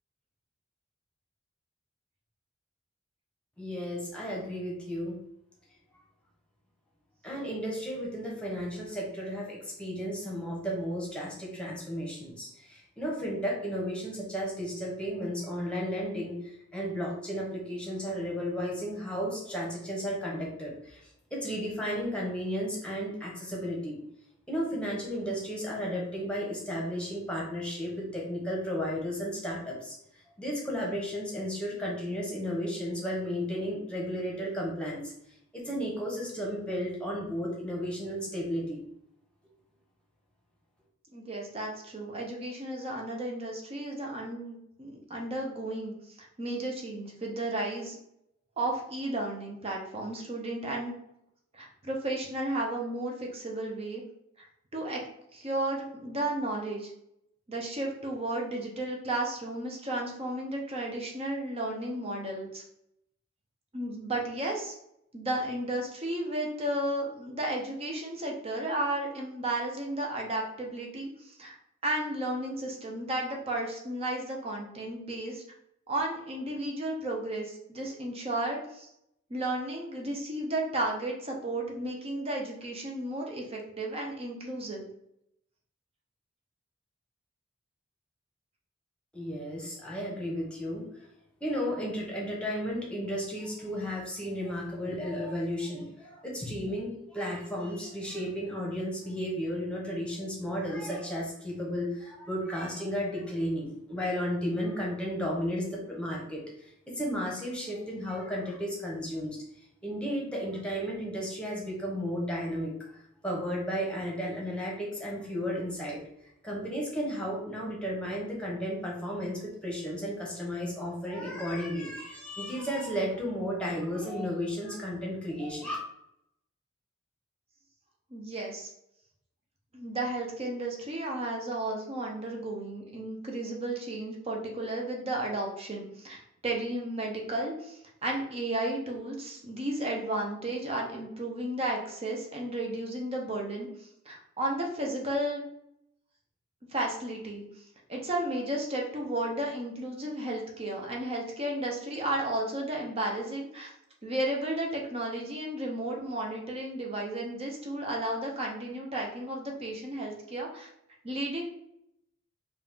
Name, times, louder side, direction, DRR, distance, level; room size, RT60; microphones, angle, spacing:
voice 1, 3.6-5.2 7.2-21.0 21.3-24.0 24.5-30.0 30.4-35.0 35.5-38.8 89.1-91.1 91.4-106.4 106.9-109.4 109.8-112.7 113.2-116.0 116.4-125.8, equal, 5° left, -3 dB, 1.1 m, -33 dB
voice 2, 41.1-48.0 48.6-50.9 51.5-54.0 54.4-54.5 54.7-55.0 55.3-56.9 57.5-62.6 63.7-64.7 65.1-71.5 71.8-75.4 75.9-78.9 79.3-84.9 128.1-128.7 129.7-143.7 144.0-145.4 146.7-147.4 147.9-153.7 154.0-160.7 161.0-161.4, right 1 dB, 30° right, -1 dB, 0.8 m, -33 dB
4.3 x 2.4 x 3.6 m, 0.78 s
head